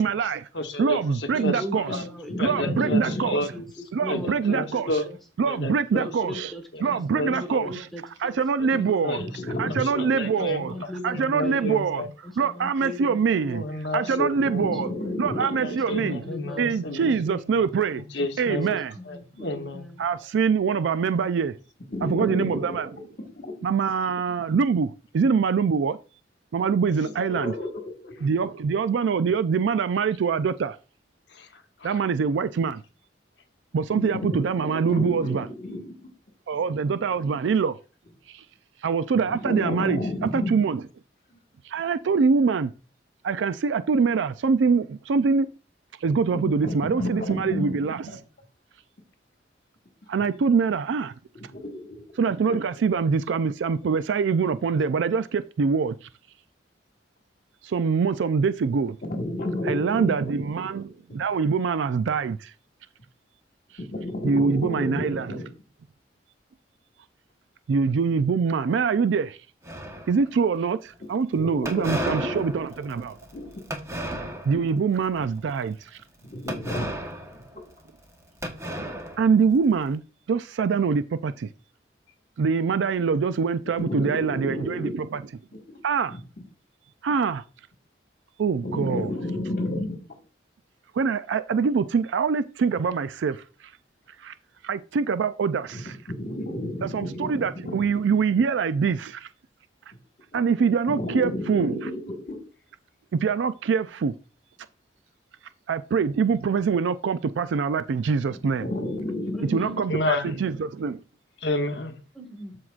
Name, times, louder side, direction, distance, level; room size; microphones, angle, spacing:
voice 1, 0.0-0.5 0.8-1.9 2.4-3.4 3.9-4.9 5.4-6.5 6.8-7.9 8.2-9.2 9.6-10.7 11.0-12.1 12.4-13.6 13.9-14.9 15.2-16.2 16.6-18.0 18.4-18.9 20.0-21.5 22.0-22.9 23.6-26.0 26.5-27.5 28.2-30.8 31.8-32.8 33.7-35.5 36.5-37.8 38.3-38.4 38.8-40.8 41.7-42.7 43.2-45.5 46.0-48.2 50.1-51.1 52.2-56.0 57.6-59.0 59.7-62.5 64.2-65.4 67.7-69.4 70.1-73.2 74.5-75.9 79.2-80.0 80.3-81.5 82.4-85.2 85.8-86.2 87.0-87.4 88.4-89.1 90.9-93.4 94.2-94.3 94.6-96.0 96.8-99.3 100.3-101.9 103.1-104.1 105.7-108.7 109.5-111.0, right 5 dB, 85° right, 0.4 m, -24 dB
voice 2, 0.5-2.1 2.4-3.5 4.1-5.1 5.5-6.4 6.7-7.7 8.6-9.3 9.7-10.9 11.1-12.1 13.5-14.7 15.3-17.2 18.0-18.8 19.0-19.9 31.3-32.1 109.9-110.4 111.4-112.0, left 2 dB, 70° left, 1.0 m, -31 dB
voice 3, 1.3-5.2 5.9-7.0 7.2-8.4 8.7-9.3 10.3-11.8 12.2-13.7 14.0-15.0 15.7-17.5 18.2-20.0 109.3-109.8 112.1-112.6, left 1 dB, ahead, 1.2 m, -39 dB
voice 4, 2.3-3.4 9.4-10.3 14.4-15.6 15.9-16.0 19.3-19.5 20.0-20.1 21.9-23.5 27.0-28.2 33.9-36.1 39.2-40.6 41.3-41.4 46.1-47.8 48.1-48.2 51.3-52.0 59.0-60.4 63.9-65.5 71.0-71.1 71.3-72.5 73.3-73.6 74.2-74.3 76.2-77.1 83.8-85.2 85.7-85.8 86.1-86.2 88.6-90.0 95.7-97.8 100.3-100.4 100.9-102.4 108.3-109.7, left 1 dB, 50° left, 1.6 m, -32 dB
sound 1, 69.6-70.4 71.6-74.7 75.2-75.5 76.5-78.1 78.4-79.8, right 1 dB, 15° right, 1.0 m, -34 dB
13.5 x 4.7 x 2.4 m
head